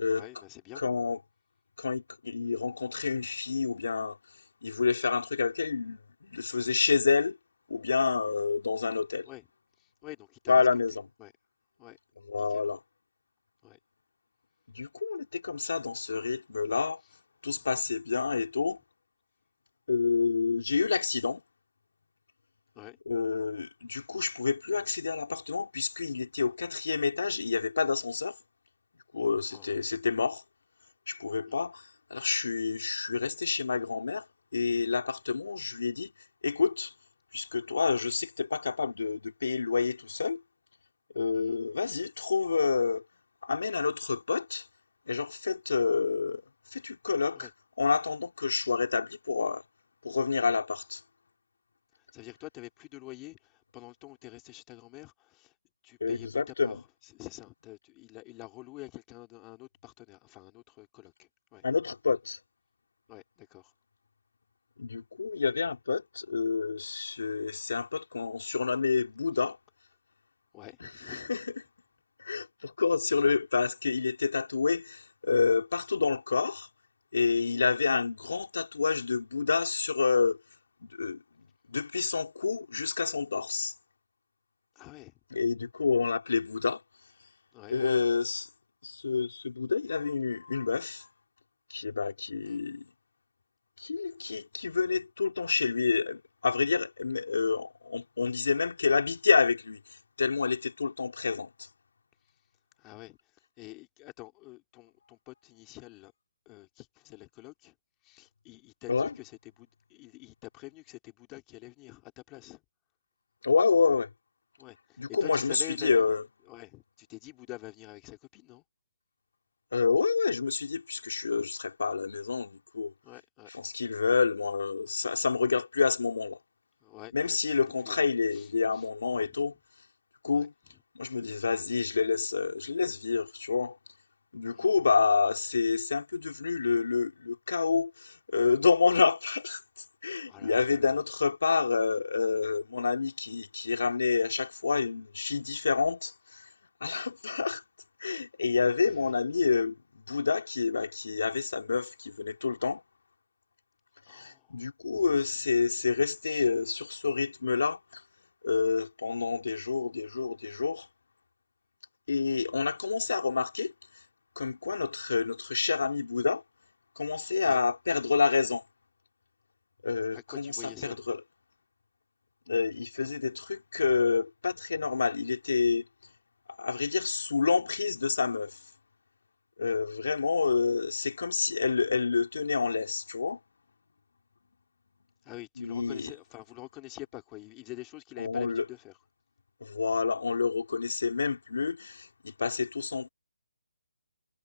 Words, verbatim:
Heu, Ouais, q bah, c'est bien. quand quand il q il rencontrait une fille ou bien il voulait faire un truc avec elle, il le faisait chez elle ou bien, heu, dans un hôtel, Ouais, ouais, donc il t'a pas à la respecté. maison. Ouais, ouais, nickel. Voilà. Ouais. Du coup, on était comme ça dans ce rythme-là, tout se passait bien et tout. Heu, j'ai eu l'accident. Ouais. Heu, du coup, je pouvais plus accéder à l'appartement puisqu'il était au quatrième étage et il y avait pas d'ascenseur. Du coup, heu, c'était Oh. c'était mort. Je pouvais Mmh. pas. Alors je suis je suis resté chez ma grand-mère et l'appartement, je lui ai dit: «Écoute, puisque toi, je sais que t'es pas capable de de payer le loyer tout seul, Mmh mh. heu, vas-y, trouve, heu, amène un autre pote et genre faites, heu, faites une coloc Ouais. en attendant que je sois rétabli pour, heu, pour revenir à l'appart». Ça veut dire que toi, tu avais plus de loyer pendant le temps où tu es resté chez ta grand-mère, tu payais plus ta Exactement. part. C'est c'est ça. Tu tu il l'a il l'a reloué à quelqu'un d'un un autre partenaire, enfin un autre coloc. Ouais. Un autre pote. Ouais, d'accord. Du coup, il y avait un pote, heu, c'est c'est un pote qu'on surnommait Bouddha. Ouais. Pourquoi sur le parce qu'il était tatoué euh, partout dans le corps et il avait un grand tatouage de Bouddha sur euh, de- depuis son cou jusqu'à son torse. Ah ouais. Et du coup, on l'appelait Bouddha. Ouais, ouais. Euh, ce, ce- ce Bouddha, il avait une, une meuf qui, bah, Mmh. qui, qui, qui, qui venait tout le temps chez lui. À vrai dire, euh, on, on disait même qu'elle habitait avec lui, tellement elle était tout le temps présente. Ah ouais. Et attends, euh, ton, ton pote initial là, euh, qui faisait la coloc, il, il t'a dit Ouais, que c'était Bouddha, il, il t'a prévenu que c'était Bouddha qui allait venir à ta place. ouais, ouais, ouais. Ouais. Du Et coup, toi, moi, tu je me suis savais dit, la... euh, Ouais. Tu t'es dit Bouddha va venir avec sa copine, non? Euh, ouais, ouais, je me suis dit, puisque je suis, je serai pas à la maison, du coup, Ouais, ils ouais, font ce qu'ils veulent, moi, euh, ça, ça me regarde plus à ce moment-là. ouais, Même ouais. si le T'es plus. contrat, il est, il est à mon nom et tout, du Ouais. coup, moi, je me dis, vas-y, je les laisse, euh, je les laisse vivre, tu vois. Du Mhm. coup, bah, c'est, c'est un peu devenu le, le, le chaos euh, dans mon appart. Oh Il y là là avait là d'un là. autre part euh, euh, mon ami qui, qui ramenait à chaque fois une fille différente à l'appart. Et il y avait mon Ouais. ami euh, Bouddha qui, bah, qui avait sa meuf qui venait tout le temps. Du coup, euh, c'est, c'est resté euh, sur ce rythme-là euh, pendant des jours, des jours, des jours. Et on a commencé à remarquer comme quoi notre, notre cher ami Bouddha commençait Ouais. à perdre la raison. Euh, À quoi tu commence à voyais ça? perdre. Euh, il faisait Comment? des trucs euh, pas très normaux. Il était, à vrai dire, sous l'emprise de sa meuf. Euh, vraiment, euh, c'est comme si elle, elle le tenait en laisse, tu vois. Ah oui, tu le Il- reconnaissais. Enfin, vous le reconnaissiez pas, quoi. Il, il faisait des choses qu'il n'avait pas on l'habitude le, de faire. voilà, on le reconnaissait même plus. Il passait tout son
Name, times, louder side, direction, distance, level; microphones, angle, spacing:
voice 1, 0.1-0.8 9.3-9.5 9.8-10.6 11.2-11.3 11.8-12.0 12.3-12.7 13.6-13.8 17.5-17.6 22.8-23.0 29.5-30.0 31.5-31.6 41.3-41.6 47.4-47.5 52.0-55.5 55.8-61.6 63.1-63.7 70.5-71.3 84.8-85.2 87.5-87.9 92.4-92.6 102.8-106.1 106.5-107.7 108.0-112.6 114.6-116.1 116.5-118.6 123.0-123.5 126.8-127.5 127.8-128.0 128.3-128.8 129.1-129.4 130.3-130.5 134.5-134.7 140.2-141.0 148.8-149.2 154.1-154.6 154.9-155.2 156.2-156.5 167.4-167.6 170.1-171.0 173.0-173.2 185.2-189.0, left 22 dB, 15° left, 3.6 m, -48 dB
voice 2, 0.8-1.2 1.8-4.2 4.6-7.4 7.7-9.3 10.5-11.1 12.3-12.8 14.8-17.0 17.4-18.8 19.9-21.4 23.1-28.4 29.1-30.4 31.1-34.3 34.5-36.1 36.4-36.9 37.3-40.4 41.2-43.0 43.4-44.7 45.1-46.4 46.7-47.5 47.8-49.6 50.0-51.0 56.0-56.8 61.6-62.4 64.8-69.6 70.8-71.4 72.2-76.7 77.1-80.4 80.8-81.2 81.7-83.7 85.3-86.8 87.7-88.5 88.8-91.1 91.7-92.9 93.8-99.8 100.2-101.7 108.9-109.1 113.4-114.1 115.0-116.2 119.7-122.9 123.5-126.4 127.1-129.5 130.2-130.5 131.0-133.8 134.3-139.6 140.0-146.4 146.8-147.6 148.0-149.8 150.1-152.8 154.1-158.0 158.4-160.9 162.1-163.7 164.4-166.4 167.0-168.6 169.8-171.2 172.5-175.8 176.6-178.6 179.6-183.4 185.6-186.1 188.2-188.6 189.6-193.1, left 5 dB, 65° left, 3.6 m, -28 dB
hypercardioid pair, 175°, 0 cm